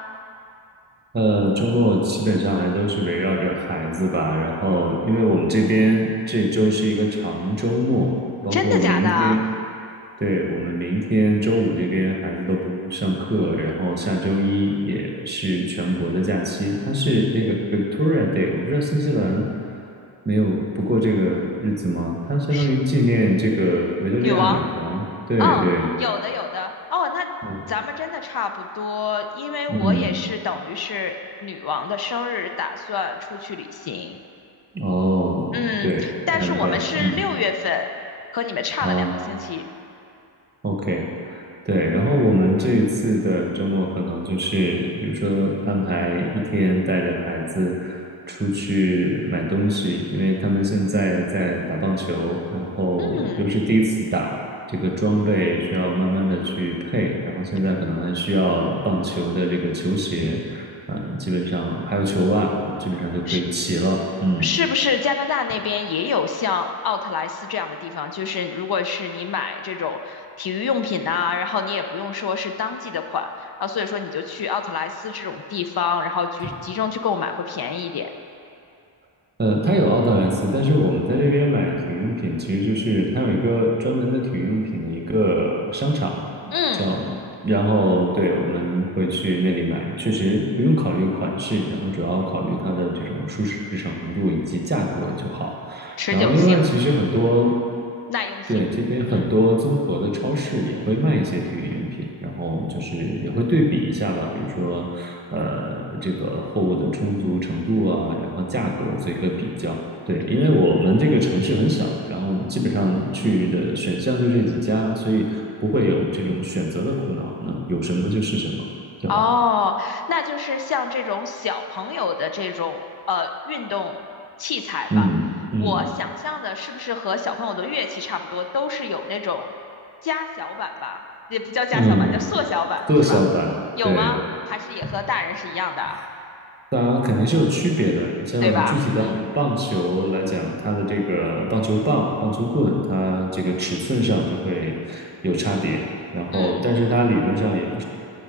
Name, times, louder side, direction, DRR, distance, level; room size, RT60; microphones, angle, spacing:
voice 1, 1.1-8.1 8.4-9.4 10.2-19.8 20.2-25.9 27.4-27.6 29.7-30.1 34.7-35.5 35.8-36.1 36.3-37.2 38.8-39.1 40.6-54.4 54.7-64.5 76.4-76.5 79.4-87.0 87.4-97.5 98.5-109.8 110.1-118.6 119.0-119.2 124.9-125.2 125.5-125.9 131.7-132.2 132.9-133.5 133.8-134.1 134.8-135.0 136.7-145.8 146.1-147.8, equal, 20° right, 1 dB, 0.9 m, -22 dB
voice 2, 8.5-9.4 22.5-22.7 24.2-24.6 25.4-25.7 26.0-27.3 27.7-31.2 31.4-34.2 35.5-37.9 38.3-39.6 53.0-53.5 63.3-63.4 64.4-78.1 86.5-86.9 96.0-96.6 98.1-98.5 99.1-99.3 119.1-124.0 124.4-125.1 125.6-129.5 130.0-131.0 131.3-133.2 133.8-134.2 134.5-136.0 138.4-139.3 146.3-146.6, left 6 dB, 50° left, 6 dB, 0.5 m, -25 dB
8.6 x 5.5 x 3.6 m, 2.6 s
wide cardioid pair, 75°, 50 cm